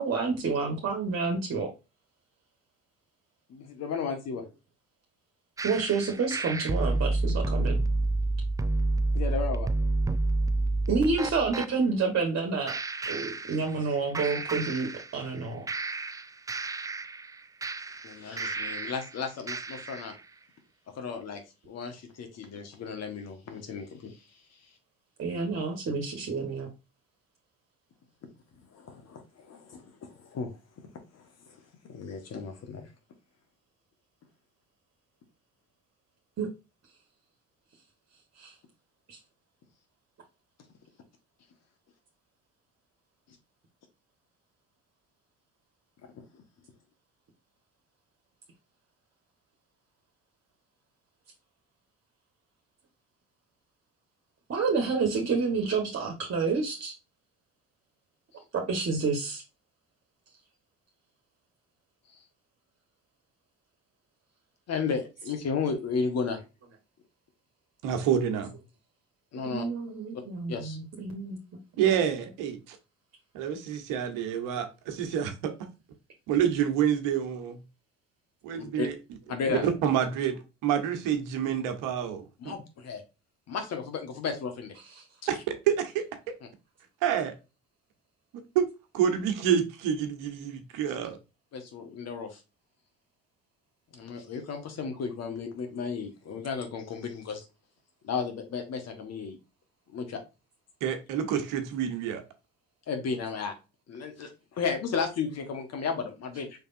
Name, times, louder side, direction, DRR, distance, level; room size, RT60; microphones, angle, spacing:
voice 1, 0.0-1.7 5.6-7.8 10.9-12.7 13.1-15.7 25.2-26.7 36.4-36.5 38.4-38.5 39.1-39.2 54.5-56.9 58.5-59.4 69.4-71.4 84.9-85.0, right 4 dB, 45° right, 2 dB, 1.6 m, -29 dB
voice 2, 3.5-4.4 9.1-9.7 18.0-20.1 20.9-21.4 21.6-24.1 28.7-30.5 31.1-31.2 31.9-32.8 46.0-46.4 64.7-66.4 69.3-69.7 70.5-70.8 78.5-78.9 79.3-79.7 82.4-83.0 83.5-84.8 91.5-92.4 93.9-97.4 98.0-99.4 99.9-100.2 102.9-103.5 103.9-106.5, left 5 dB, 55° left, 6 dB, 1.6 m, -34 dB
sound 1, 5.6-11.7 12.7-13.9 14.1-15.4 15.7-19.1 19.5-20.1, right 2 dB, 10° right, 0.4 m, -29 dB
voice 3, 67.8-68.5 71.8-72.8 73.3-75.5 76.3-77.6 78.4-78.9 79.5-82.5 85.3-86.3 87.0-87.3 88.5-88.7 88.9-91.2 100.8-102.2, right 9 dB, 80° right, 6 dB, 1.2 m, -28 dB
5.3 x 3.4 x 2.6 m, 0.28 s
supercardioid pair, 75°, 31 cm